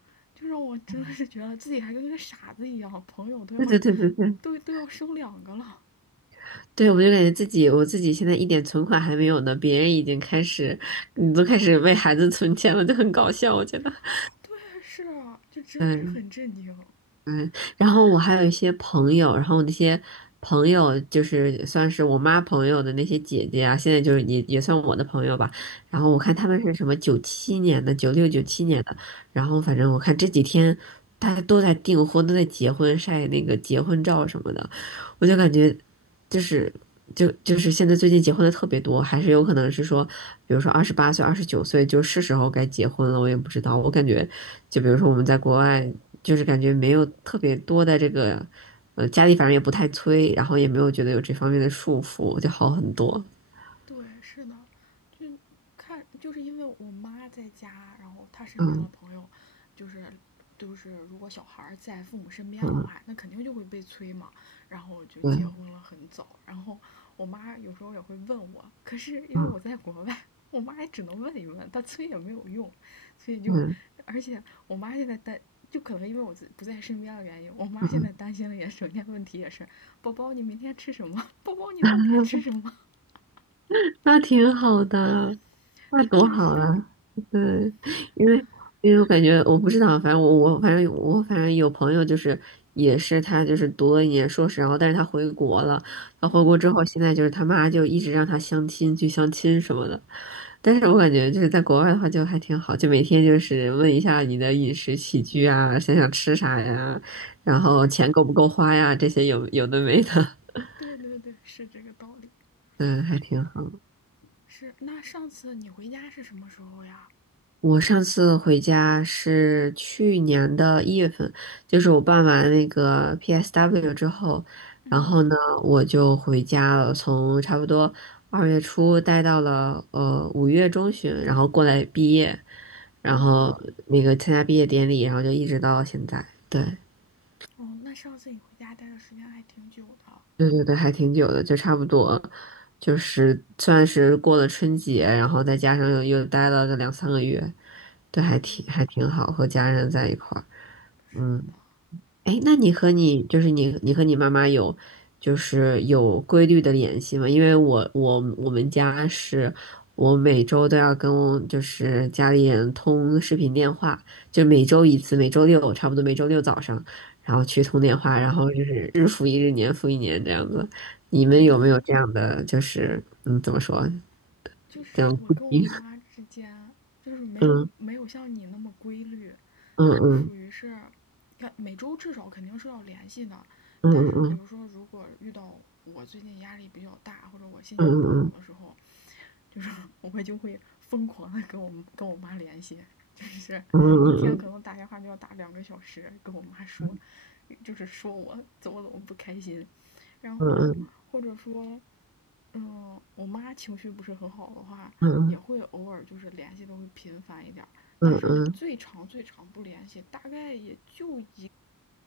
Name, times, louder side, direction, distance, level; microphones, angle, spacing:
voice 1, 0.1-4.1 4.4-5.8 13.8-14.0 14.4-16.9 17.4-17.6 26.1-26.4 28.3-28.5 53.9-55.4 55.8-60.2 60.6-70.3 70.5-75.4 75.7-82.8 85.8-86.6 87.8-87.9 88.3-88.4 96.3-96.5 107.6-107.7 110.8-112.3 114.2-117.1 124.9-125.2 133.1-133.6 137.6-140.2 148.3-148.7 151.1-151.7 168.0-168.5 171.3-171.8 174.7-176.8 177.0-180.9 181.4-192.9 193.2-193.7 194.0-200.8 201.1-201.8 202.5-204.9 205.3-211.5, left 4 dB, 80° left, 4.4 m, -38 dB
voice 2, 3.6-4.4 6.4-14.3 15.8-16.2 17.3-35.8 36.3-36.7 37.2-46.0 46.2-48.7 49.0-53.3 58.6-58.9 62.6-62.9 65.2-65.6 69.3-69.5 73.5-73.7 77.9-78.0 81.8-82.3 83.7-85.4 85.9-86.8 87.3-88.4 88.8-110.7 112.8-113.8 117.6-133.6 133.9-136.3 136.5-136.8 140.4-150.7 151.1-151.5 152.3-174.0 175.0-175.8 177.4-177.7 179.8-180.3 183.8-184.4 187.8-188.3 193.7-194.4 196.8-197.0 200.4-200.8 205.0-205.4 208.0-208.5, right 3 dB, 40° right, 1.2 m, -20 dB
wide cardioid pair, 55°, 34 cm